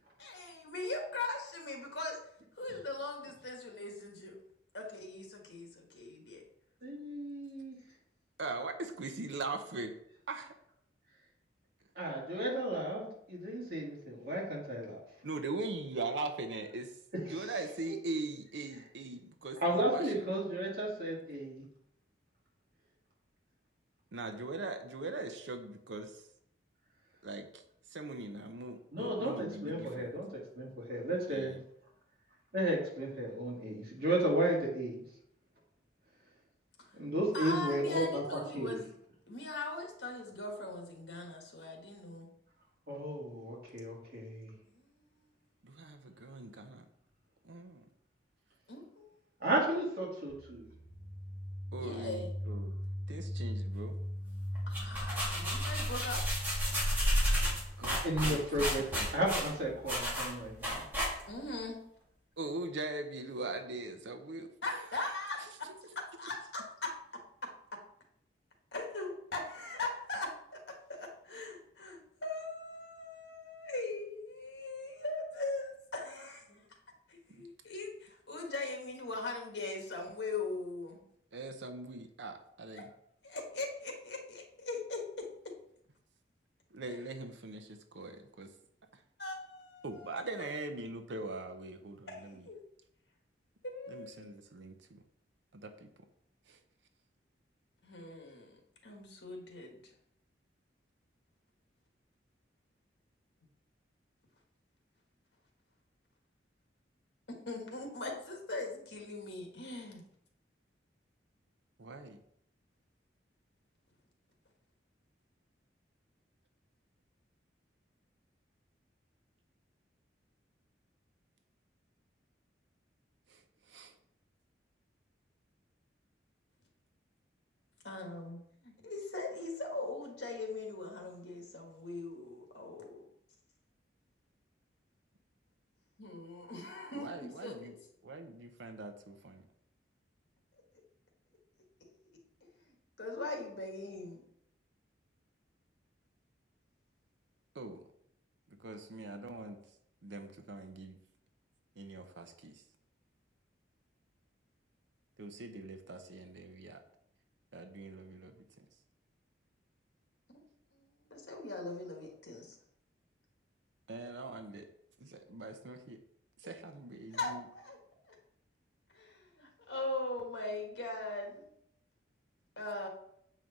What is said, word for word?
Hey, will you crush me? Because who is the long distance relationship? Okay, it's okay, it's okay, dear. Mm. Ah, why is Chrissy laughing? Ah, ah Joanna laughed. You didn't say anything. Why can't I laugh? No, the way you are laughing is Joanna is saying hey, hey, hey. Because I was laughing because Joanna said hey. Nah, Joanna, Joanna is shocked because, like, someone in her mood. No, don't explain for her. Don't explain for her. Let her, let her explain her own age. Joanna, why the age? And those age uh, were not that was. Me, I always thought his girlfriend was in Ghana, so I didn't know. Oh, okay, okay. Do I have a girl in Ghana? Mm. Mm. I actually thought so too. Oh, yeah. Oh. Things changed, bro. In your project, I have to answer a call on phone right now. Mm-hmm. Oh, Jaya Bilu Ade, so we. Oh, Jaya Bilu Ade, some way. Eh, some way. Ah, I think. Let, let him finish his call because. Oh, but then I be no pay. Wait, hold on. Let me let me send this link to other people. Hmm, I'm so dead. My sister is killing me. Why? Um, he said he said, "Oh, Jayemi will have get some will." Oh, hmm. Why? Why did Why did you find that so funny? Because why are you begging him? Oh, because me, I don't want them to come and give any of us keys. They will say they left us here and then we are. They are doing lovely, lovely things. I said we are lovely, lovely things. And I want it. But it's not here. Say I'm busy. Oh my God. Uh,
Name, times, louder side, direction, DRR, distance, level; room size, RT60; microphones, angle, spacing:
voice 1, 0.2-2.2 2.5-4.4 4.7-6.4 36.8-37.0 37.3-38.9 39.3-42.3 44.6-44.9 48.7-49.0 51.8-52.4 54.7-56.3 61.3-61.8 64.6-65.7 66.2-66.9 67.4-67.5 68.7-70.6 70.9-76.7 77.1-81.0 82.7-82.9 83.2-85.5 86.9-87.1 89.2-90.5 92.1-92.6 93.6-94.5 97.8-98.6 98.8-99.8 107.3-110.0 127.8-133.0 136.0-137.7 141.8-141.9 142.6-144.2 160.7-162.6 167.1-167.8 168.0-168.2 168.9-171.5 172.6-172.9, left 2 dB, 70° left, 2 dB, 1.6 m, -40 dB
voice 2, 6.8-7.8 12.0-15.0 17.1-17.5 17.9-18.0 19.6-21.6 28.9-31.6 32.5-35.0 37.0-38.8 42.9-44.5 49.4-50.7 55.4-55.5 58.0-60.8, right 1 dB, 55° right, -3 dB, 2.2 m, -34 dB
voice 3, 8.4-10.0 10.3-10.5 15.2-16.9 17.2-20.2 24.1-26.2 27.2-27.6 27.9-30.1 31.3-31.6 45.6-46.8 47.4-47.8 51.7-52.8 53.1-54.0 57.8-58.7 58.9-59.1 62.4-64.9 77.3-77.4 81.3-82.9 86.7-88.5 88.9-89.0 89.8-92.4 93.9-95.0 95.5-95.9 96.5-96.6 111.8-112.2 123.3-123.4 123.7-123.9 136.9-137.7 138.0-139.4 147.5-147.8 148.6-149.6 150.0-151.0 151.8-152.6 155.2-156.8 157.5-158.3 163.9-164.7 165.0-166.0 166.4-167.5, right 2 dB, 75° right, 7 dB, 0.7 m, -41 dB
sound 1, 50.3-58.0, equal, 25° left, 2.0 m, -40 dB
sound 2, 54.5-61.5, equal, 10° right, 1.9 m, -32 dB
7.5 x 4.9 x 4.0 m, 0.71 s
head